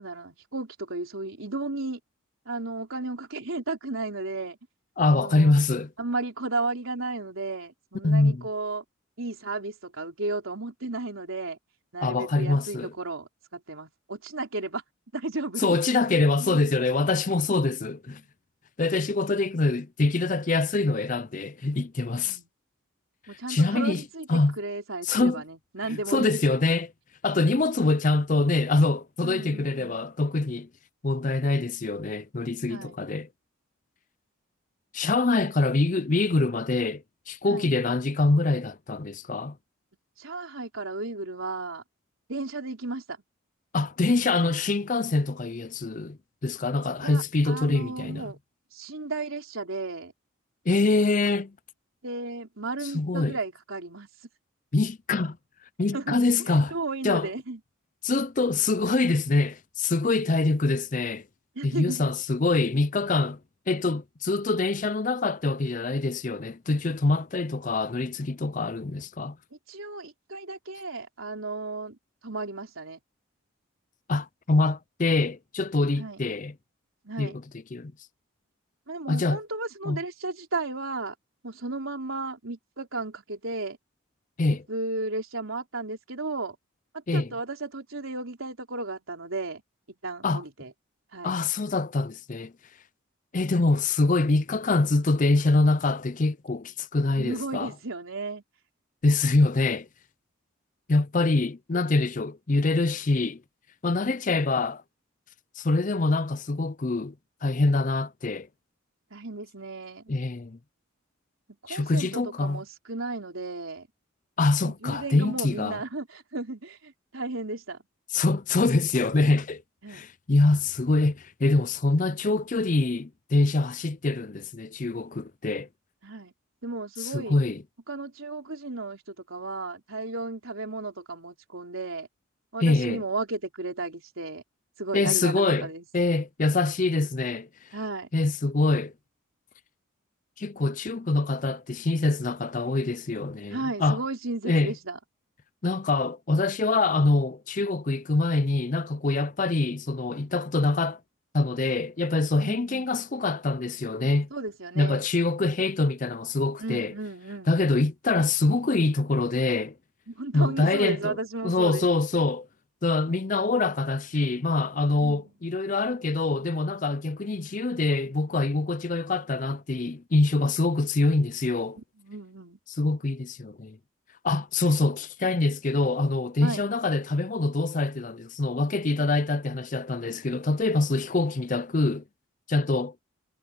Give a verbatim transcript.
なんだろうな、飛行機とかいうそういう移動に、あの、お金をかけたくないので、あ、わかりこう、ます。あんまりこだわりがないので、そんなにうん。こう、いいサービスとか受けようと思ってないので、なあ、るべわかりまく安いとす。ころを使ってます。落ちなければ大丈夫そう、です。落ちなければそうですよね。私もそうです。だいたい仕事で行くので、できるだけ安いのを選んで行ってまうん、す。もうちゃんちとたどりなみに、着いてあ、くれさえすそう、ればね、何でもそうですいいです。よね。あと荷物もちゃんとね、あの、届いてくうん。れれば特に問題ないですよね。乗り継ぎはい。とかで。上海からビーグ、ビーグルまで飛行はい。機で何時間ぐらいだったんですか？上海からウイグルは、電車で行きました。あ、電車、あの、新幹線とかいうやつですか？なんかいや、ハイスピードトレインみたあの、いな。もう、寝台列車で、ええで、丸3日すごい。ぐらいかかります。みっか。みっかですか。遠いじゃあ、ので。ずっとすごいですね。すごい体力ですね。え、ゆうさんすごいみっかかん、えっと、ずっと電車の中ってわけじゃないですよね。途中止まったりとか乗り継ぎとかあるんですか？一応一回だけ、あの、泊まりましたね。あ、止まって、ちょっと降りはい。て、ってはい。いうことできるんです。まあ、であ、も、じゃあ、本当はそのあ、列車自体は、もうそのまんまみっかかんかんかけてええ、行く列車もあったんですけど、まあ、ちょっとええ。私は途中で寄りたいところがあったので、一旦降あ、りて、はい。あ、そうだったんですね。え、でも、すごいみっかかんずっと電車の中って結構きつくないですか？すごいですよね。ですよね。やっぱり、なんて言うんでしょう。揺れるし、まあ、慣れちゃえば、それでもなんかすごく大変だなって。大変ですね。ええ、コン食事セントとかもとか、少ないので、あ、そっか、充電が電もうみんな 気が、大変でした。そ、そうですよね。はい。いや、すごい。え、でもそんな長距離電車走ってるんですね、中国って。はい。でもすごい、すごい。他の中国人の人とかは大量に食べ物とか持ち込んで、私にええ、も分けてくれたりして、すごいえ、ありがたかったすごい。です。え、優しいですね。はい。え、すごい。結構中国の方って親切な方多いですよね。はい、すあ、ごい親ええ、切でした。なんか私はあの中国行く前になんかこうやっぱりその行ったことなかったので、やっぱりそう偏見がすごかったんですよね。そうですよなんかね。中国ヘイトみたいなのがすごくうんて。うんうん。だけど行ったらすごくいいところで、本当もうにそうです。大連と、私もそうです。そうそう。だからみんなおおらかだし、まあ、あうん。の、いろいろあるけど、でもなんか逆に自由で僕は居心地が良かったなっていう印象がすごく強いんですよ。うんうん。すごくいいですよね。あ、そうそう、聞きたいんですけど、あの、電はい。車の中で食べ物どうされてたんですか？その分けていただいたって話だったんですけど、例えばその飛行機みたく、ちゃんと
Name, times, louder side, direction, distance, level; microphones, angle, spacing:
voice 1, 0.0-2.0 2.5-4.6 5.0-5.5 6.0-8.8 9.2-11.6 11.9-14.8 15.1-15.8 16.4-16.7 22.2-22.5 23.3-26.4 29.2-30.0 32.7-32.9 37.4-37.7 40.2-41.8 42.3-43.2 47.0-48.4 48.7-50.1 52.0-54.1 55.9-56.2 56.4-57.6 61.6-62.0 69.7-72.0 72.2-73.0 76.0-76.2 77.0-77.4 78.9-81.1 81.4-83.8 84.7-86.6 86.9-89.6 90.0-90.7 91.1-91.3 97.2-98.4 109.1-110.1 111.7-113.9 114.6-117.8 119.8-120.1 126.0-126.3 126.6-127.4 127.9-132.1 132.5-134.4 134.8-135.8 137.7-138.1 143.5-145.0 152.4-152.9 154.3-155.0 156.6-157.5 160.1-161.8 165.0-165.3 172.0-172.6 176.4-176.6, right 2 dB, 75° right, 3.9 m, -34 dB
voice 2, 5.0-5.9 8.0-8.5 12.0-12.9 15.6-18.2 18.8-22.4 23.5-24.0 24.3-24.5 25.0-25.4 25.9-26.9 27.2-30.7 31.0-33.3 34.9-39.6 43.7-48.3 50.7-51.5 52.9-53.4 54.7-55.4 55.8-56.7 57.0-57.3 58.0-61.2 61.6-63.4 63.7-69.4 74.1-76.5 77.2-77.3 77.7-77.9 79.1-79.4 79.9-80.0 84.4-84.6 87.1-87.3 90.2-90.4 91.2-92.5 93.3-97.7 99.0-99.9 100.9-103.4 103.8-104.8 105.6-107.1 107.4-108.5 110.1-110.6 111.7-112.6 114.4-115.8 118.1-119.6 119.9-125.7 127.0-127.6 132.6-133.0 134.9-135.7 135.9-137.5 138.1-138.9 140.4-144.0 144.4-144.7 145.6-151.0 151.3-154.3 154.8-156.9 157.5-159.7 160.3-161.2 161.4-162.5 162.8-171.8 172.8-173.8 174.2-182.0 182.5-182.9, left 3 dB, 40° left, 0.5 m, -25 dB
head